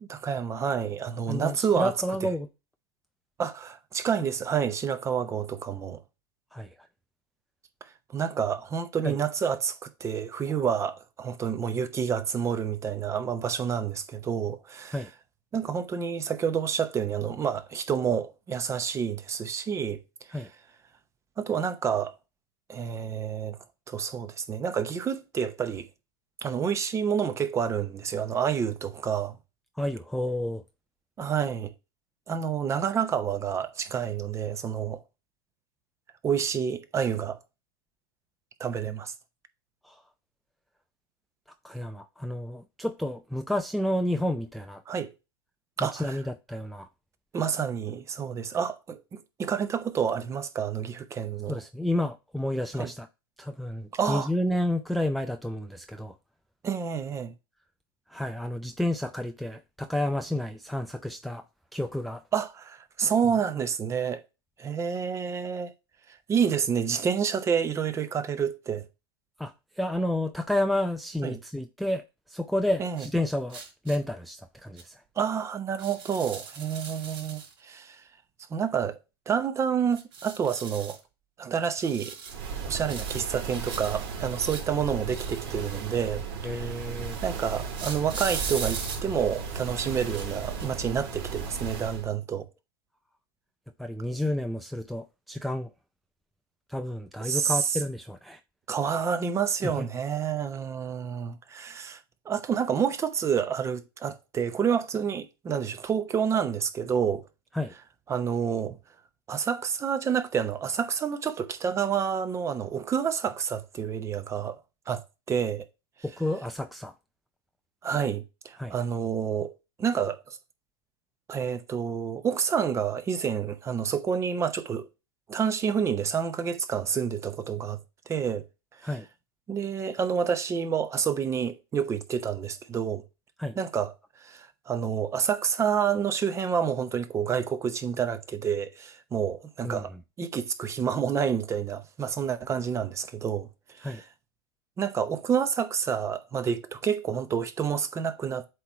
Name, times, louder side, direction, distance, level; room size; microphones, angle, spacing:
voice 1, 0.0-1.9 2.2-2.3 3.4-6.0 7.8-15.0 15.5-20.0 20.3-20.5 21.4-22.1 22.7-23.6 23.9-25.9 26.4-29.4 31.2-31.7 32.3-35.0 36.2-37.4 38.6-39.1 44.9-45.1 45.8-46.2 47.3-51.6 52.7-52.9 53.9-54.3 56.6-57.3 62.3-64.2 64.6-65.7 66.3-68.9 71.2-71.4 72.8-73.0 75.2-78.0 78.5-79.0 79.3-81.0 81.4-82.1 82.6-86.8 87.2-92.5 97.2-97.8 98.7-107.2 108.1-108.8 109.3-114.6 114.9-115.6 117.8-119.5 119.8-120.4 121.3-124.9 125.3-127.8 128.1-128.5 129.5-133.0 133.6-139.9 140.2-143.5 143.7-144.0 144.8-148.5, right 7 dB, 25° right, 0.8 m, -29 dB
voice 2, 1.3-2.5 6.5-6.9 9.0-9.2 14.9-15.1 20.3-20.5 29.8-30.6 39.8-40.0 41.6-44.8 45.8-46.9 51.5-53.1 53.4-56.2 58.1-61.4 61.7-62.2 69.4-75.0 86.4-87.2 93.8-95.7 96.7-98.4 99.6-99.9 107.5-107.7 116.0-116.9 118.6-118.7 128.8-129.1 133.4-133.6 139.6-139.9 143.8-144.0, left 1 dB, ahead, 0.4 m, -30 dB
sound 1, 73.0-73.1 73.5-74.0 74.8-74.9 75.8-77.5 79.9-81.0 81.8-82.4 82.9-83.9 84.3-85.8 87.8-89.0 90.0-90.3 90.6-90.8, right 6 dB, 40° right, 3.7 m, -38 dB
sound 2, 82.3-92.1, right 6 dB, 60° right, 2.7 m, -36 dB
8.0 x 3.1 x 4.5 m
supercardioid pair, 125°, 13 cm